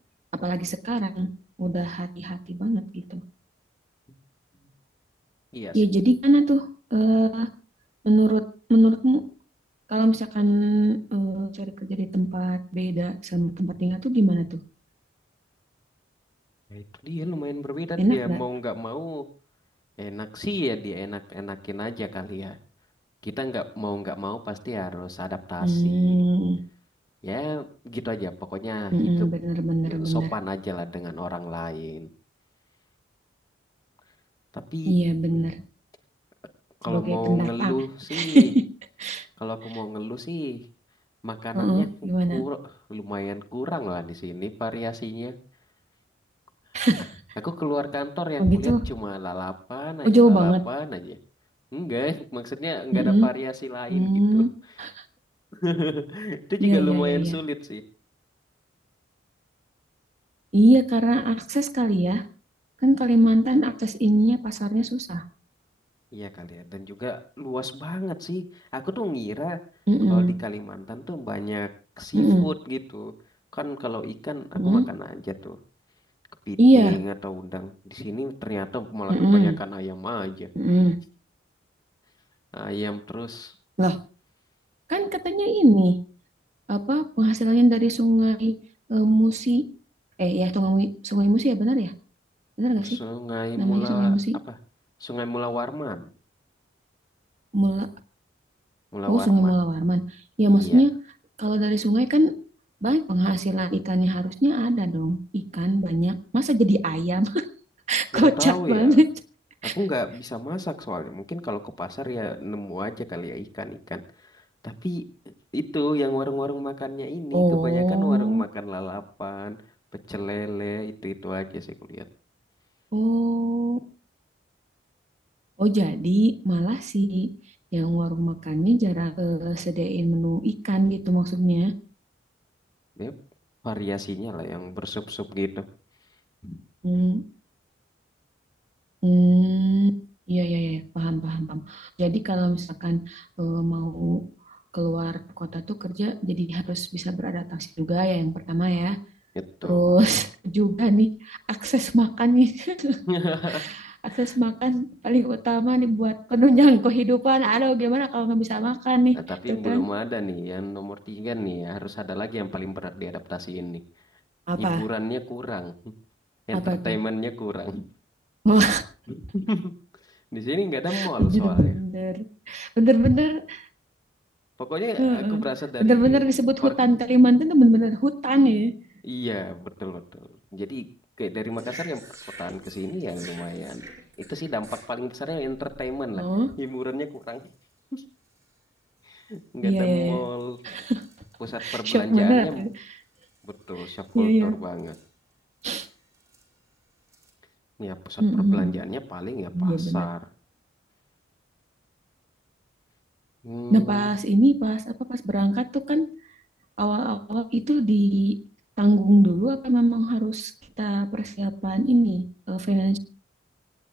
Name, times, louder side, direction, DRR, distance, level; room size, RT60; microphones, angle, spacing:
voice 1, 0.4-1.3 1.6-3.2 5.7-7.5 8.0-8.4 8.7-9.2 9.9-14.6 18.0-18.4 25.6-26.6 28.9-30.3 34.9-35.6 36.9-37.7 38.1-38.5 39.0-39.3 41.5-42.4 46.7-47.1 48.4-48.8 50.0-50.6 52.9-53.3 53.9-54.5 54.8-55.0 56.6-57.4 60.5-62.2 62.8-65.2 69.9-70.4 72.1-72.5 74.5-74.9 76.6-77.0 79.1-79.6 80.5-81.0 83.8-84.0 84.9-86.0 86.7-88.5 88.9-89.6 90.2-91.9 92.6-93.0 93.6-94.4 97.5-97.9 99.1-100.0 100.4-100.9 101.4-102.3 102.8-107.5 107.9-109.0 109.6-109.7 117.3-118.4 122.9-123.8 125.6-127.3 127.7-131.7 136.8-137.2 139.0-139.9 140.3-144.2 144.7-149.0 149.7-153.0 154.0-159.2 159.5-159.8 164.5-164.8 166.5-167.0 168.4-168.8 170.9-173.7 175.0-175.5 175.8-178.7 186.2-186.5 189.6-190.2 190.6-191.0 191.6-192.7 193.8-193.9 194.1-194.5 195.6-195.9 198.2-198.7 199.5-200.1 203.7-206.1 206.8-208.4 208.8-210.5 210.8-213.0, right 1 dB, 35° right, 8 dB, 1.4 m, -21 dB
voice 2, 5.5-5.8 16.7-19.3 20.0-22.6 23.2-26.2 27.2-29.3 29.8-32.1 34.7-34.9 35.3-35.6 36.8-38.5 39.4-40.7 41.2-41.9 42.3-45.4 47.4-51.2 51.7-54.4 55.5-57.8 66.1-69.6 70.1-71.7 72.0-73.1 73.5-75.6 76.5-80.5 82.5-83.5 92.8-94.1 94.5-94.6 95.0-96.1 98.9-99.5 100.5-100.8 108.1-109.0 109.7-119.6 120.1-122.0 133.0-133.1 133.6-135.6 136.4-136.6 149.6-149.9 153.1-153.7 154.0-154.4 159.1-163.8 164.6-165.9 166.5-166.6 166.8-167.8 169.1-169.7 170.0-171.7 174.6-176.2 176.6-176.7 179.0-180.9 181.2-182.0 182.4-183.8 184.3-186.2 186.6-187.5 187.9-188.0 189.0-190.6 191.4-192.7 193.4-195.0 197.8-200.2 203.4-204.1, left 1 dB, 20° left, 7 dB, 1.3 m, -31 dB
sound 1, 181.5-185.9 186.7-186.8 187.2-187.6 188.3-188.4 189.3-189.4 189.8-192.8 193.0-194.5 194.8-195.1 195.6-196.4 197.1-197.3, right 2 dB, 15° right, 4.9 m, -46 dB
25.0 x 18.0 x 2.3 m, 0.35 s
head